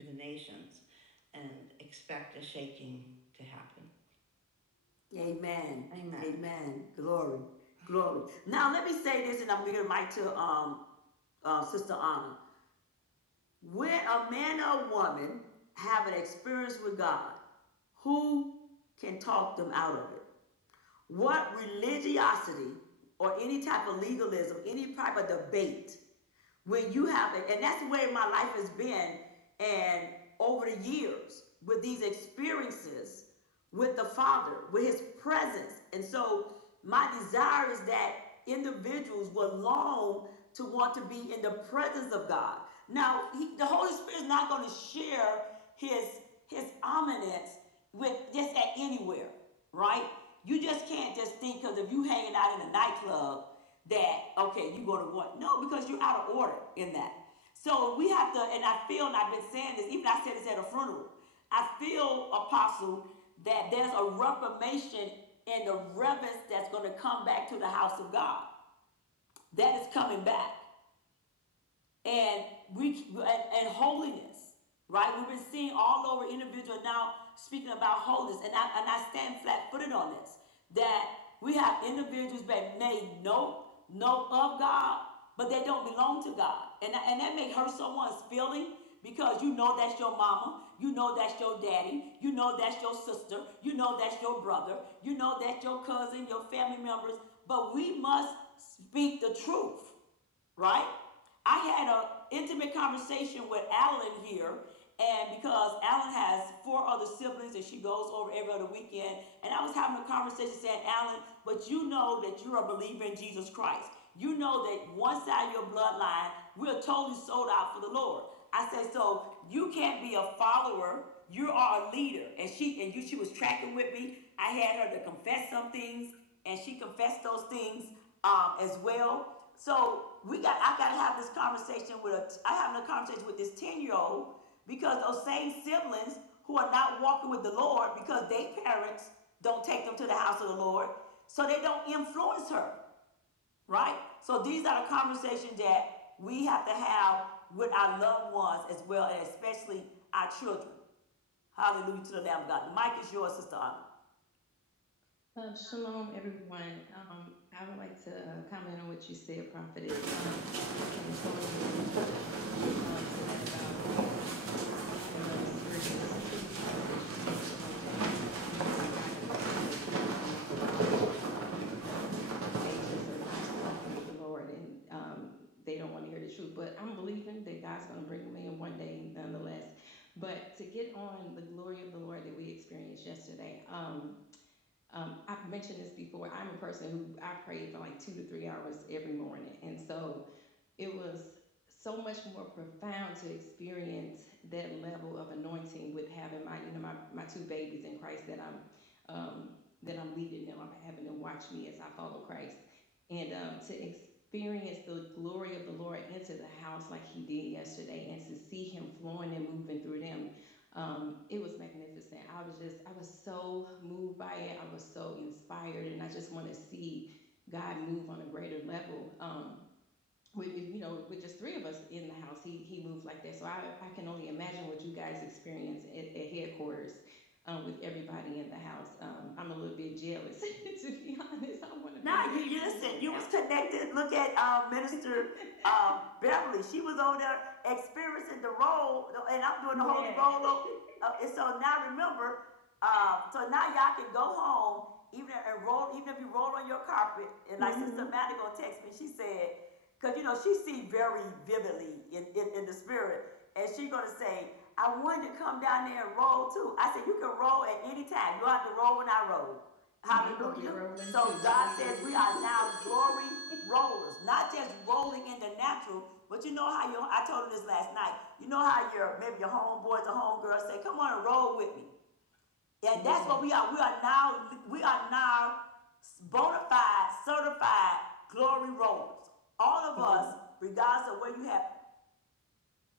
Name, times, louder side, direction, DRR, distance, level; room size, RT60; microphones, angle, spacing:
voice 1, 0.0-3.9 5.9-6.4 7.8-8.0, right 1 dB, 30° right, 3 dB, 0.5 m, -48 dB
voice 2, 5.1-5.9 6.2-7.4 7.9-10.8 11.4-12.3 13.6-15.4 15.8-17.3 18.0-18.5 19.0-20.2 21.1-22.8 23.2-25.8 26.7-29.2 29.6-30.1 30.4-33.1 33.7-36.4 36.8-38.2 38.5-40.2 40.5-42.6 42.9-45.4 45.8-46.1 46.5-47.4 47.9-49.3 49.7-50.1 50.4-53.4 53.9-57.1 57.6-61.1 61.5-63.0 63.4-65.1 65.5-68.4 69.5-70.5 72.0-72.4 72.7-74.3 74.9-77.1 77.4-80.2 80.7-81.1 81.4-83.5 83.9-85.0 85.4-88.7 89.0-97.2 97.5-98.3 98.8-99.7 100.6-100.9 101.4-104.6 105.0-109.2 109.4-113.8 114.1-118.2 118.5-121.0 121.3-124.1 124.4-126.1 126.4-127.8 128.2-129.2 129.6-134.2 134.7-136.1 136.4-138.9 139.4-140.9 141.3-142.7 143.7-144.0 144.3-145.9 146.2-147.2 147.5-149.9 150.1-150.8 151.6-153.8 232.0-235.2 235.6-240.6 241.0-242.4 242.8-244.8 245.1-247.7 248.1-249.5 250.0-253.2 253.6-254.5 254.8-259.6 260.0-260.8 261.1-263.4 263.7-266.0 266.3-271.9 272.8-275.5 276.2-278.0 278.3-279.1 279.6-280.2 280.6-281.6, left 5 dB, 90° left, 6 dB, 0.5 m, -32 dB
voice 3, 155.4-172.4 172.6-184.2 184.9-190.5 190.8-191.3 191.8-199.5 199.8-202.8 203.1-204.0 204.3-217.2 217.5-219.7 220.3-233.3 235.1-235.9 239.7-240.7 241.1-241.2 242.9-243.0 247.6-248.1 260.1-262.9 263.5-263.6 272.9-273.4 280.0-280.3, left 1 dB, 15° left, 1 dB, 0.4 m, -44 dB
sound 1, 159.9-174.1, right 2 dB, 80° right, 0.6 m, -36 dB
sound 2, 261.0-265.3, right 2 dB, 60° right, 1.4 m, -45 dB
6.1 x 3.1 x 2.8 m, 0.85 s
head